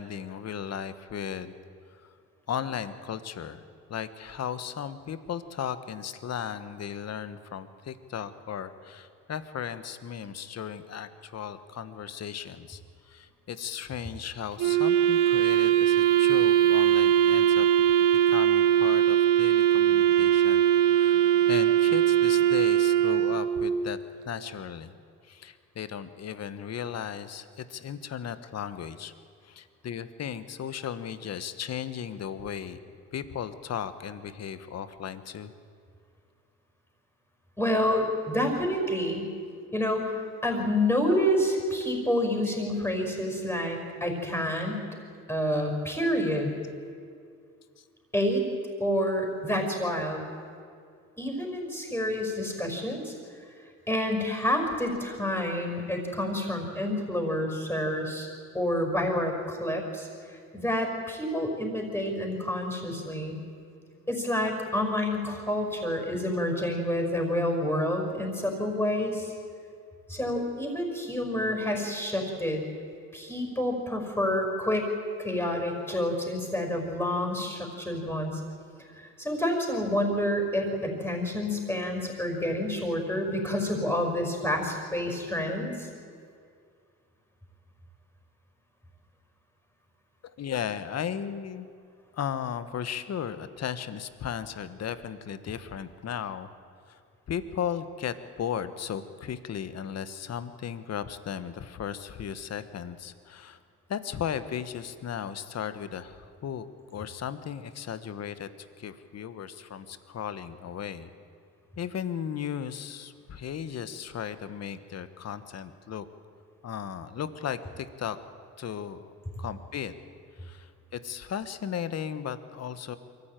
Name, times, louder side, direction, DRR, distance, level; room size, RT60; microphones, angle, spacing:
voice 1, 0.0-1.5 2.5-12.8 13.1-17.7 18.3-20.6 20.9-24.0 24.2-24.9 25.3-29.1 29.4-32.8 33.1-35.5 47.8-47.9 90.4-91.7 92.1-96.5 96.9-97.0 97.3-103.6 103.9-106.7 106.9-108.5 108.8-111.1 111.8-116.1 116.6-118.2 118.6-119.1 119.4-119.9 120.4-123.0, left 8 dB, 55° left, 12 dB, 1.3 m, -36 dB
Wind instrument woodwind instrument, 14.6-23.9, right 10 dB, 85° right, 1.1 m, -21 dB
voice 2, 37.6-39.3 39.7-40.2 40.4-44.8 45.3-46.5 48.1-48.4 48.8-50.2 51.2-53.1 53.9-58.3 58.5-60.1 60.5-63.4 64.1-69.3 70.1-72.6 73.1-74.9 75.2-78.4 79.2-85.9, left 1 dB, 5° left, 2 dB, 5.5 m, -28 dB
23.0 x 15.0 x 9.2 m, 2.3 s
cardioid pair, 90°, 30 cm